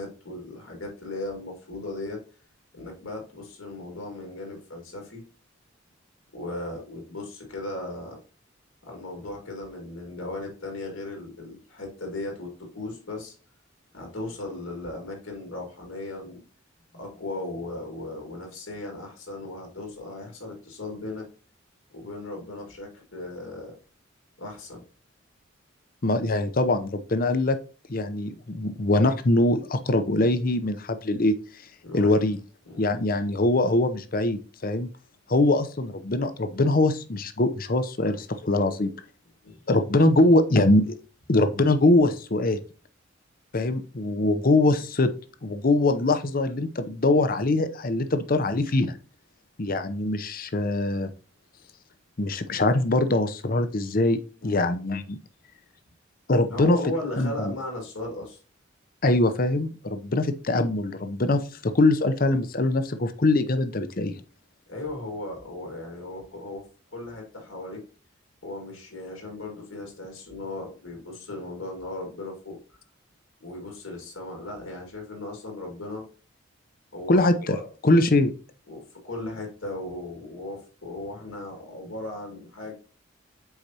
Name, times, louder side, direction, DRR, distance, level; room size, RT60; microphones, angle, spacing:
voice 1, 0.0-2.2 2.7-5.2 6.3-8.2 8.8-13.3 13.9-16.4 16.9-21.3 21.9-23.7 24.4-24.8 31.8-32.3 32.7-32.9 39.4-39.6 54.4-54.6 56.5-58.4 64.7-66.7 66.9-67.8 68.4-72.6 73.4-76.0 76.9-77.6 78.7-82.7, left 2 dB, 85° left, 1 dB, 2.0 m, -36 dB
voice 2, 26.0-27.6 27.9-31.3 31.9-32.4 32.8-34.9 35.3-38.9 39.7-41.0 41.3-42.6 43.5-45.1 45.4-48.9 49.6-51.1 52.2-55.2 56.3-56.8 57.2-57.3 59.0-64.1 77.1-77.6 77.8-78.3, left 2 dB, 45° left, 10 dB, 0.7 m, -23 dB
8.0 x 4.9 x 2.8 m, 0.37 s
head